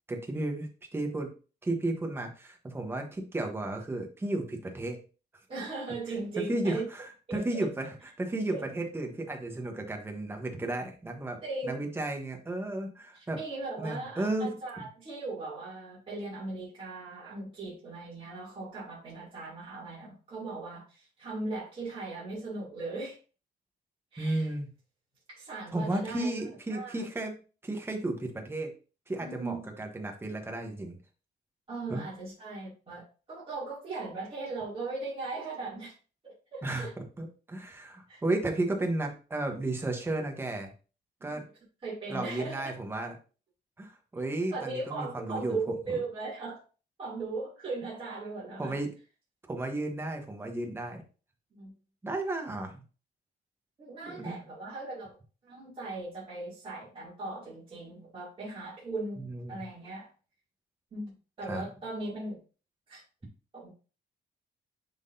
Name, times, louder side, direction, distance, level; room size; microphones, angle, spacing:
voice 1, 0.1-1.3 1.6-5.0 6.4-7.9 8.2-13.4 13.8-14.6 24.2-24.7 25.7-27.3 27.6-28.7 29.1-31.0 31.9-32.0 36.6-40.7 41.2-41.4 42.1-43.2 43.8-46.0 48.6-48.9 49.5-51.0 52.0-52.8 54.0-54.4 59.2-59.7 61.4-61.6, right 2 dB, 10° right, 1.1 m, -33 dB
voice 2, 5.5-6.8 7.3-7.7 8.5-8.6 11.4-11.8 13.1-23.2 24.1-24.5 25.3-26.4 26.7-27.1 29.2-29.7 31.7-35.9 36.2-36.9 38.1-38.2 41.3-41.4 41.8-42.7 44.5-46.6 47.0-48.8 51.5-51.7 53.8-55.2 55.5-60.1 60.9-61.1 61.4-62.4 62.9-63.0 63.5-63.7, right 3 dB, 30° right, 2.7 m, -38 dB
10.5 x 3.8 x 2.7 m
cardioid pair, 165°, 19 cm